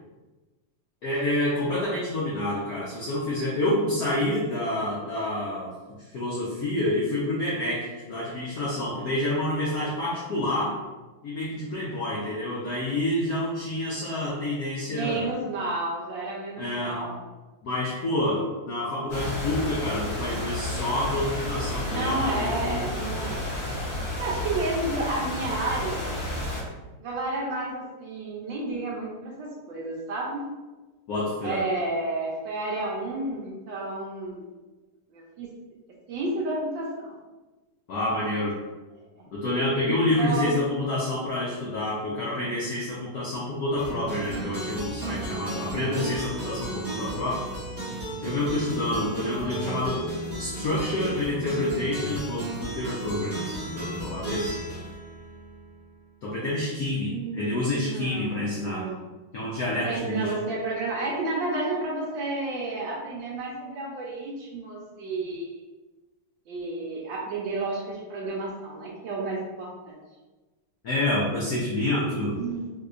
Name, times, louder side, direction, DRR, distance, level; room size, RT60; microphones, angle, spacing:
voice 1, 1.0-5.7 6.1-10.7 11.2-15.3 16.6-17.0 17.6-22.8 31.1-31.6 37.9-38.6 39.3-47.4 48.2-50.0 50.4-54.6 56.2-58.9 59.3-60.3 70.8-72.4, left 1 dB, 75° left, -6 dB, 0.8 m, -28 dB
voice 2, 14.9-17.1 19.3-19.4 21.9-23.4 24.2-26.0 27.0-30.4 31.4-34.5 35.1-35.5 36.1-37.1 39.8-40.9 49.3-49.9 57.1-59.0 59.8-65.5 66.5-70.0 72.2-72.7, right 2 dB, 75° right, -3 dB, 1.1 m, -31 dB
sound 1, 19.1-26.6, left 1 dB, 45° left, 0.9 m, -31 dB
sound 2, 43.8-56.0, right 1 dB, 35° right, 1.0 m, -34 dB
3.7 x 2.7 x 2.4 m, 1.2 s
omnidirectional pair, 2.4 m